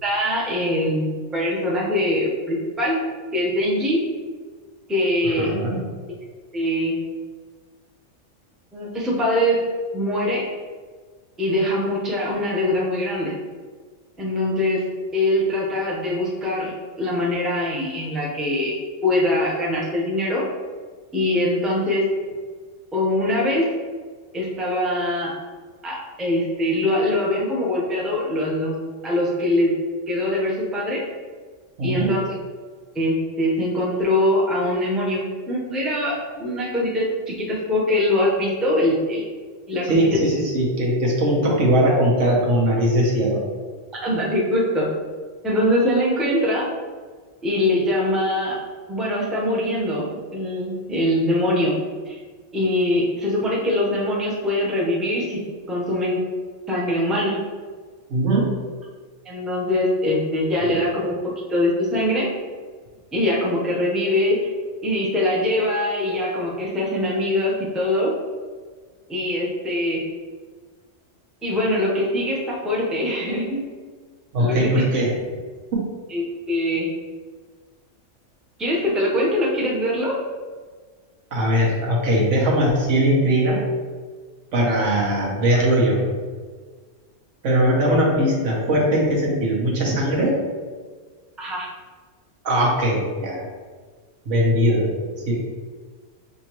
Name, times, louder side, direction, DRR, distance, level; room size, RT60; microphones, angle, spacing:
voice 1, 0.0-3.0 3.3-4.0 4.9-5.5 6.1-6.2 6.5-6.9 8.7-9.6 9.9-10.5 11.4-13.3 14.2-14.8 15.1-18.7 19.0-20.4 21.1-22.1 22.9-23.6 24.3-25.3 25.8-28.8 29.0-29.7 30.1-31.0 31.8-32.2 32.9-39.2 39.7-39.9 44.0-44.9 45.4-46.7 47.4-48.6 48.9-51.7 52.1-52.2 52.5-55.4 55.7-56.2 56.7-57.4 59.2-61.2 61.5-62.3 63.1-64.5 64.8-68.1 69.1-70.0 71.4-73.6 74.4-74.8 76.1-76.9 78.6-80.2 91.4-91.7, left 1 dB, ahead, -4 dB, 0.6 m, -22 dB
voice 2, 5.4-5.8 31.8-32.2 39.8-43.4 58.1-58.5 74.3-75.1 75.7-75.8 81.3-83.6 84.5-86.0 87.4-90.4 92.4-93.4 94.2-94.9 95.3-95.4, right 1 dB, 75° right, -3 dB, 1.3 m, -20 dB
5.8 x 2.7 x 3.0 m, 1.5 s
omnidirectional pair, 1.3 m